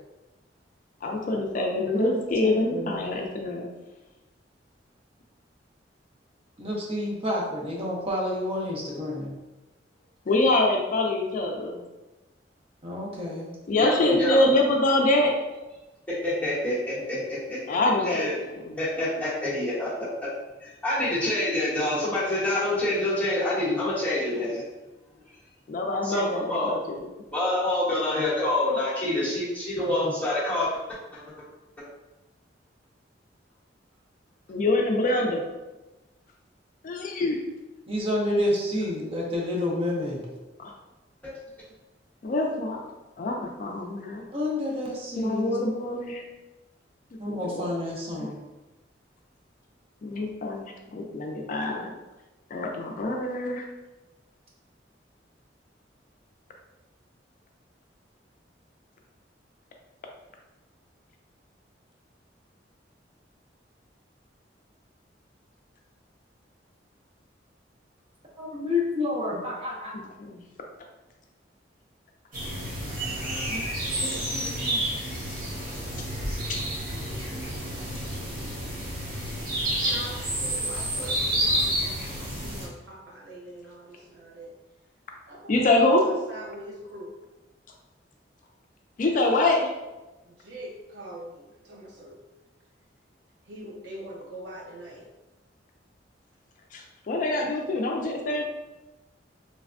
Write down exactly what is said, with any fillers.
I'm twenty-seven, the little skin, fine, nice to her. Lipsky Popper, they gonna follow you on Instagram. We already follow each other. Okay. Your shit yeah. still nipples on that? I know. Yeah. I need to change that, dog. Somebody said, "No, don't change, don't change." I need. I'm gonna change it, man. No, I know. From, uh, my homegirl out here called Nikita. She, she the one who started calling. You in the blender? He's under their seat, like the little mermaid. Where's my other phone now? Under that seat. I'm gonna find that song. Let me find it. Let me find it. That's my brother. Floor. You said who? You said what? Jake called me. Told my son he they want to go out tonight. What they got to do too? Don't Jake say?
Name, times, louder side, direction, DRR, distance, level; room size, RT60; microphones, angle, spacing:
voice 1, 1.0-3.7 10.3-11.8 13.7-15.4 17.7-18.8 25.7-27.1 34.5-35.4 36.8-37.4 40.6-40.7 42.2-42.8 43.2-44.3 45.2-46.2 47.3-47.7 48.2-48.3 50.0-51.9 52.5-53.7 69.9-70.4 72.5-72.6 73.5-73.7 74.0-74.8 85.5-86.0 89.0-89.7 96.7-98.4, left 2 dB, 45° left, 1 dB, 0.4 m, -25 dB
voice 2, 2.4-3.1 6.6-9.4 12.8-13.5 37.9-40.2 44.3-45.6 47.2-48.4 68.4-69.9, left 1 dB, 30° right, -3 dB, 0.6 m, -29 dB
voice 3, 13.8-14.5 16.1-17.6 18.0-18.3 18.8-20.3 20.6-24.6 26.0-26.7 27.3-30.7 31.1-31.2 41.2-41.3, left 1 dB, 10° left, -9 dB, 0.9 m, -27 dB
sound 1, 72.3-82.7, right 1 dB, 50° right, 1.0 m, -30 dB
voice 4, 79.8-84.5 85.3-87.1 90.2-92.2 93.4-95.1, right 1 dB, 70° right, -4 dB, 0.8 m, -42 dB
3.2 x 2.1 x 2.4 m, 1.1 s
head